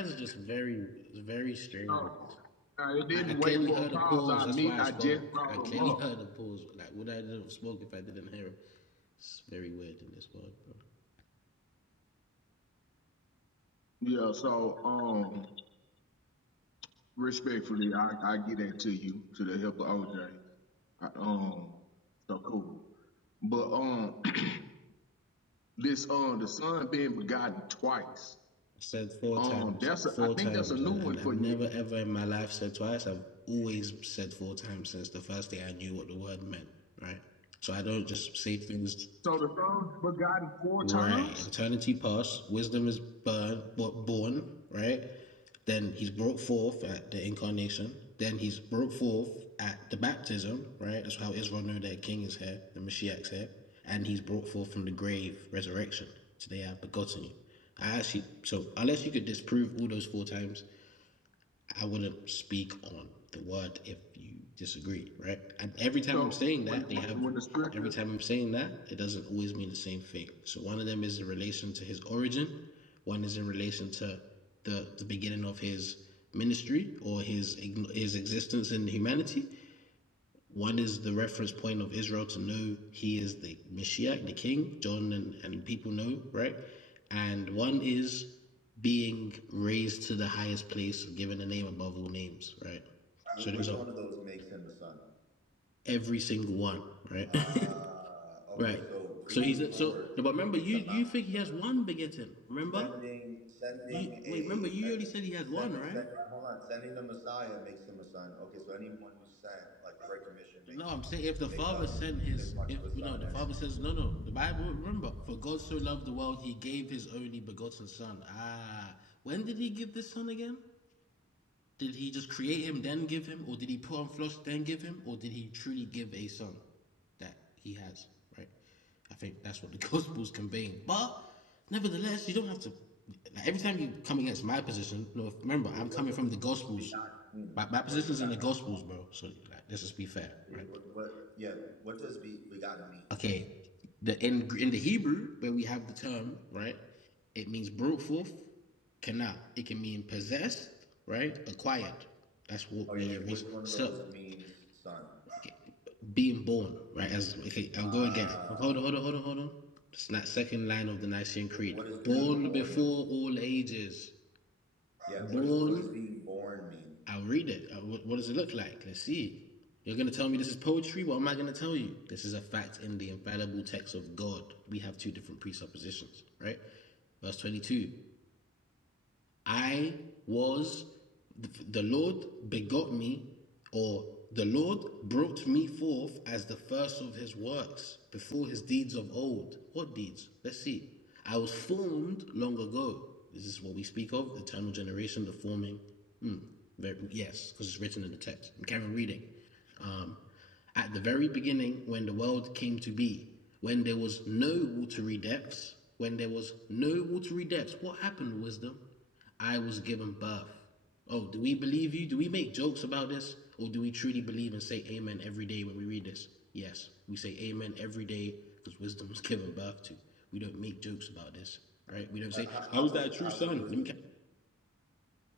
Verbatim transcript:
It's just very, very strange. Oh. Uh, it didn't I wait for a pause on me. I, I just I clearly heard the pause. Like, would I have spoke if I didn't hear it? It's very weird in this world, bro. Yeah, so, um, respectfully, I, I get that to you, to the help of O J. I, um, so cool. But, um, this, um, the son being begotten twice. Said four um, times. That's a, four I think times, that's a new one for I've you. Never ever in my life said twice. I've always said four times since the first day I knew what the word meant, right? So I don't just say things. So the son begotten four times? Right. Eternity past, wisdom is born, born, right? Then he's brought forth at the incarnation. Then he's brought forth at the baptism, right? That's how Israel know that king is here, the Mashiach's here. And he's brought forth from the grave, resurrection. Today I've begotten you. I actually, so unless you could disprove all those four times, I wouldn't speak on the word if you disagree, right? And every time so, I'm saying that, they have, the every time I'm saying that, it doesn't always mean the same thing. So one of them is in relation to his origin, one is in relation to the, the beginning of his ministry or his, his existence in humanity. One is the reference point of Israel to know he is the Mashiach, the king, John and, and people know, right? And one is being raised to the highest place, given a name above all names, right? Which so there's one of those makes him the son? Every single one, right? Uh, okay, right. So, so he's a, so. But remember, you you think he has one begetting? Remember? Sending, sending you, wait, remember you already said he has sending, one, right? Sending, hold on, sending the Messiah makes him a son. Okay, so anyone who's sent, like the Great Commission. No, I'm saying if the Father sent his, if, no, the Father says, no, no, the Bible, remember, for God so loved the world, he gave his only begotten son. Ah, when did he give this son again? Did he just create him, then give him? Or did he put on flesh, then give him? Or did he truly give a son that he has, right? I think that's what the gospel's conveying. But, nevertheless, you don't have to, like, every time you come against my position, no, remember, I'm coming from the gospels. My, my position's in the Gospels, bro. So like, let's just be fair, right? What, what, yeah. What does be begotten mean? Okay, the in in the Hebrew where we have the term, right? It means brought forth. Cannot. It can mean possessed, right? Acquired. That's what oh, we yeah, which one of so, those means son. Okay. Being born, right? As okay, I'll go again. Uh, hold on, hold on, hold on, hold on. It's that second line of the Nicene Creed. Born before all ages. Yeah. Born. What does being born mean? I'll read it. Uh, what, what does it look like? Let's see. You're going to tell me this is poetry? What am I going to tell you? This is a fact in the infallible text of God. We have two different presuppositions, right? Verse twenty-two. I was, the Lord begot me, or the Lord brought me forth as the first of his works, before his deeds of old. What deeds? Let's see. I was formed long ago. This is what we speak of, eternal generation, the forming. Hmm. Very, yes, because it's written in the text. I'm carrying reading. Um, at the very beginning, when the world came to be, when there was no watery depths, when there was no watery depths, what happened, wisdom? I was given birth. Oh, do we believe you? Do we make jokes about this? Or do we truly believe and say amen every day when we read this? Yes, we say amen every day because wisdom was given birth to. We don't make jokes about this, right? We don't say, how is that a true son? Let me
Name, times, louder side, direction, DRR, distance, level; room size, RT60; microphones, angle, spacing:
voice 1, 0.0-2.1 3.1-5.2 5.5-8.8 9.2-10.8 28.8-29.8 30.2-36.7 37.0-37.2 37.6-39.1 40.8-45.4 45.7-49.3 49.6-53.5 53.8-56.1 56.4-57.3 57.8-61.0 61.7-67.2 67.7-72.5 72.8-74.2 74.6-76.0 76.3-79.8 80.5-88.3 88.8-92.8 93.4-93.8 95.8-97.7 98.6-98.8 99.3-102.9 103.9-106.0 110.7-120.6 121.8-126.6 127.2-127.3 127.6-128.1 128.3-128.5 129.2-131.4 131.7-132.7 133.1-136.9 137.6-140.7 143.2-143.4 144.0-146.8 147.3-148.3 149.0-150.7 151.1-151.9 152.5-153.9 155.9-159.5 159.9-161.7 162.0-164.1 165.2-165.9 167.1-169.3 169.9-174.4 174.7-176.9 177.2-177.9 179.5-180.0 180.3-180.8 181.3-183.2 183.7-184.0 184.3-189.5 189.7-190.8 191.1-193.0 193.3-195.8 196.2-196.4 196.8-199.2 199.7-203.2 203.6-208.8 209.4-210.6 211.1-216.3 216.5-218.3 218.6-220.0 220.3-221.6 221.9-223.9, left 2 dB, 40° left, 9 dB, 1.6 m, -36 dB
voice 2, 2.8-6.0 14.0-15.5 17.2-20.4 21.0-21.8 22.3-22.8 23.4-24.6 25.8-28.3 29.4-31.6 39.2-41.5 66.1-66.3 66.7-67.9, left 3 dB, 60° left, 9 dB, 1.7 m, -33 dB
voice 3, 93.2-95.0 97.3-100.1 100.5-101.0 101.3-101.5 102.7-104.9 105.5-110.8 111.5-111.9 112.4-113.4 115.5-115.9 135.7-136.2 136.8-138.3 140.5-143.1 152.9-155.5 157.8-158.8 161.5-162.8 165.0-167.0 222.3-223.9, right 2 dB, 40° right, 7 dB, 4.4 m, -43 dB
sound 1, 110.9-116.2, equal, 75° left, 5.6 m, -39 dB
26.5 x 25.5 x 7.8 m, 0.99 s
head